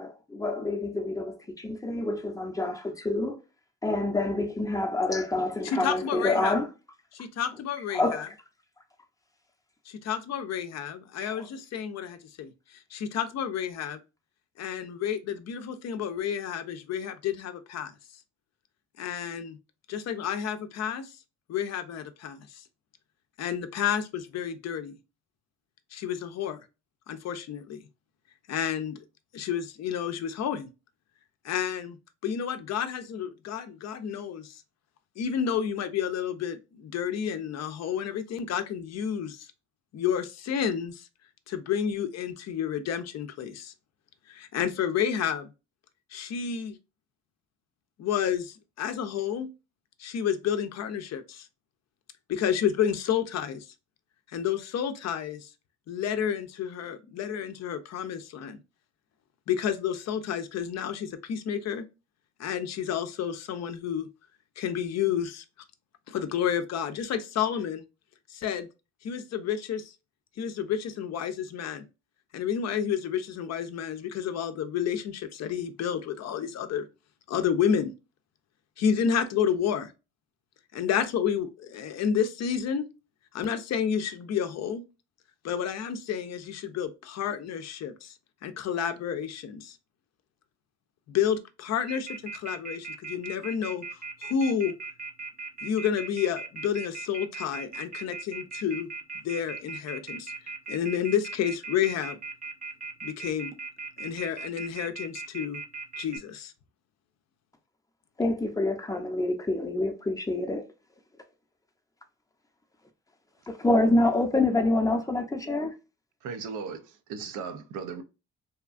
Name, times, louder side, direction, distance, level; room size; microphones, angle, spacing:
voice 1, 0.0-3.4 3.8-6.7 7.9-8.3 11.2-11.4 108.2-110.6 113.5-115.7, left 2 dB, 10° left, 0.6 m, -27 dB
voice 2, 5.6-6.5 7.1-8.3 9.9-14.0 14.6-17.9 19.0-19.6 19.9-21.2 21.5-22.6 23.4-24.9 25.9-26.6 27.1-27.8 28.5-29.0 29.3-30.7 31.4-32.0 32.2-34.6 35.2-39.5 39.9-41.1 41.5-43.7 44.3-45.5 46.1-46.8 48.0-49.5 50.0-51.5 52.3-53.7 54.3-55.5 55.9-58.6 59.5-61.8 62.4-64.1 64.6-65.4 66.1-67.8 68.3-68.7 69.0-69.9 70.4-71.9 72.3-76.9 77.3-77.9 78.8-79.9 80.7-82.9 83.3-84.8 85.4-88.2 88.4-89.8 91.1-94.8 95.6-98.9 99.2-100.3 100.7-102.2 103.0-103.5 104.0-105.6 106.0-106.5, left 8 dB, 60° left, 0.5 m, -30 dB
Telephone, 91.9-106.2, right 4 dB, 30° right, 0.7 m, -38 dB
voice 3, 116.2-118.0, right 5 dB, 80° right, 0.6 m, -37 dB
2.8 x 2.3 x 2.4 m
cardioid pair, 90°, 30 cm